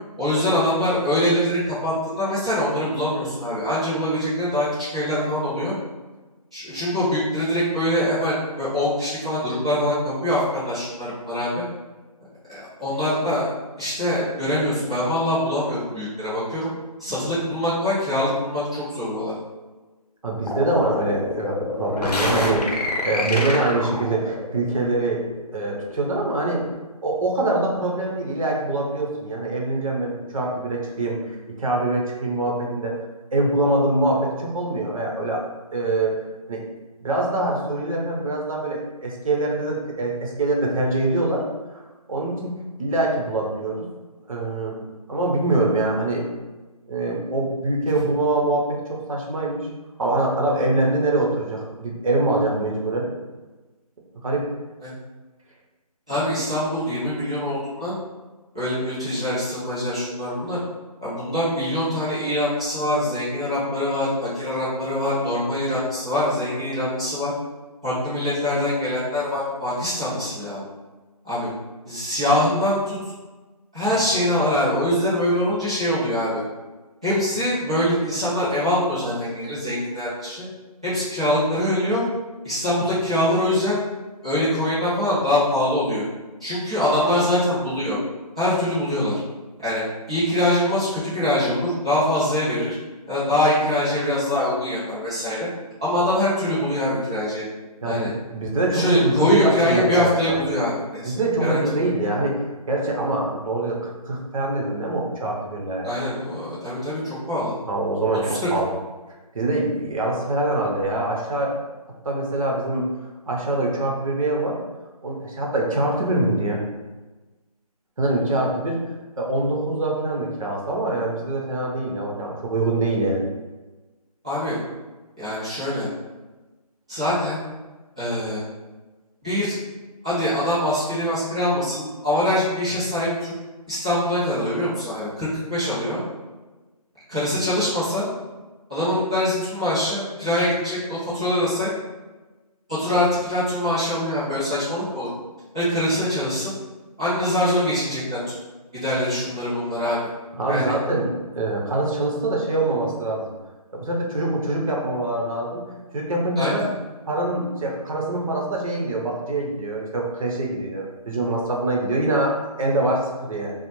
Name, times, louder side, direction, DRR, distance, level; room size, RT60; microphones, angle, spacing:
voice 1, 0.2-5.7 6.5-11.6 12.5-13.5 13.8-16.7 17.0-19.3 54.8-54.9 56.1-58.0 58.5-60.6 61.0-67.3 67.8-70.6 71.2-71.5 71.9-73.0 73.7-76.4 77.0-80.5 80.8-82.0 82.4-83.8 84.2-86.0 86.4-88.0 88.4-89.2 89.6-92.8 93.1-95.5 95.8-97.4 97.8-98.1 98.7-101.8 105.8-107.5 108.3-108.5 124.2-124.6 125.2-125.9 126.9-127.4 128.0-128.4 129.2-129.6 130.0-133.3 133.7-136.0 137.1-138.1 138.7-141.7 142.7-145.1 145.5-146.5 147.0-148.3 148.7-150.0 150.5-150.7 156.4-156.6, left 1 dB, 10° right, -12 dB, 0.4 m, -23 dB
voice 2, 20.2-25.2 25.5-26.6 27.0-31.2 31.6-32.9 33.3-35.4 35.7-36.2 36.5-36.6 37.0-41.4 41.7-41.8 42.1-42.5 42.8-43.9 44.3-44.8 45.1-46.2 46.9-49.6 50.0-53.1 54.2-54.4 97.8-100.4 101.0-105.9 107.7-108.7 109.3-111.6 112.0-112.9 113.3-114.6 115.0-116.6 118.0-118.8 119.2-123.3 150.4-153.3 153.7-155.7 155.9-156.6 157.1-163.5, right 2 dB, 60° right, -2 dB, 0.7 m, -24 dB
sound 1, 20.5-26.7, left 2 dB, 80° left, 0.6 m, -28 dB
2.4 x 2.0 x 3.0 m, 1.2 s
figure-of-eight pair, 165°, 20 cm